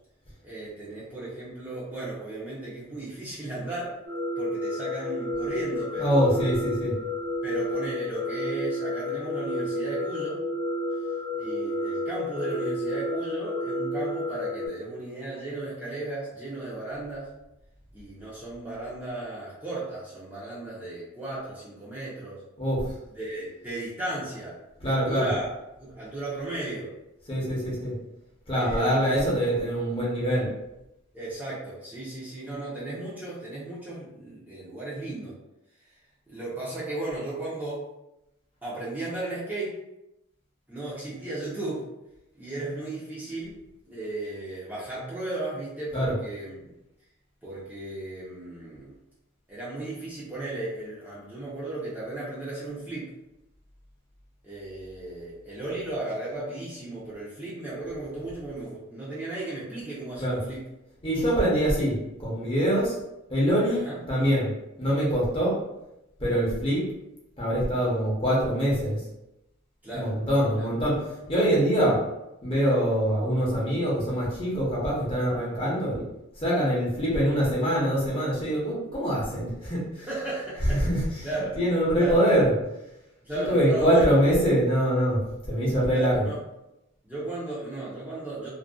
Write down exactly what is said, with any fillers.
Eh, tenés, por ejemplo, bueno, obviamente que es muy difícil andar porque te sacan corriendo, Ah, oh, sí, pero, sí, sí. pero ponele lo que es, acá tenemos la Universidad de Cuyo y el campus de la Universidad de Cuyo es un campus, para que te des una idea, lleno de escaleras, lleno de barandas y no son barandas cortas, son barandas de cuatro o cinco metros Uf, de, de distancia, claro, claro. altura, altura promedio. Sí, sí, sí, sí. Claro, para darle a Eh, eso debe tener un buen nivel. exacto, sí, sí, sí, no, no, tenés muchos, tenés muchos eh, lugares lindos. Lo que pasa que, bueno, yo cuando aprendí a andar en skate, no existía YouTube y era muy difícil eh, bajar pruebas, ¿viste? Claro. Porque, porque mm, era muy difícil ponerle, el- a- yo me acuerdo lo que tardé en aprender a hacer un flip. Eh, el ollie lo agarré rapidísimo, pero el flip me acuerdo que me costó mucho porque me costó- no tenía nadie que me explique cómo hacer un Claro. flip. Y yo aprendí así, con videos. El Oli Ajá. también, no me costó, pero el flip habré estado como cuatro meses. Un Claro, montón, un claro. montón. Y hoy en día veo a unos amigos que son más chicos, capaz que están arrancando y sacan el flip en una semana, dos semanas. Yo digo, ¿cómo, cómo hacen? Claro, Tienen un re claro, poder. Yo claro. tuve No, cuatro bueno, meses, no, no, se me hizo re claro, largo. no. Yo cuando, no, yo cuando, yo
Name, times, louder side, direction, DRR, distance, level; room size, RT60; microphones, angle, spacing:
voice 1, 0.4-4.0 4.4-6.3 7.4-10.4 11.4-17.3 17.9-22.4 23.1-25.5 25.8-26.9 28.5-29.3 31.1-35.4 36.3-37.9 38.6-39.8 40.7-41.9 42.4-43.6 43.9-46.6 47.4-48.9 49.5-53.1 54.4-60.7 63.7-64.0 69.8-70.1 70.6-70.7 80.1-80.8 81.2-81.5 81.9-82.2 83.2-84.2 85.9-86.4 87.0-88.5, right 2 dB, 10° right, -9 dB, 0.5 m, -35 dB
sound 1, 4.0-14.7, left 1 dB, 55° right, 0.7 m, -31 dB
voice 2, 6.0-6.9 22.6-22.9 24.8-25.3 27.3-27.9 28.5-30.5 45.9-46.1 60.2-60.4 61.0-62.9 63.3-64.5 64.8-65.6 66.2-66.8 67.4-69.0 69.9-71.0 71.3-72.0 72.4-76.0 76.4-80.1 80.7-81.0 81.6-82.5 83.5-85.2 85.5-86.3, equal, 25° left, -6 dB, 0.7 m, -24 dB
2.5 x 2.2 x 2.2 m, 0.89 s
head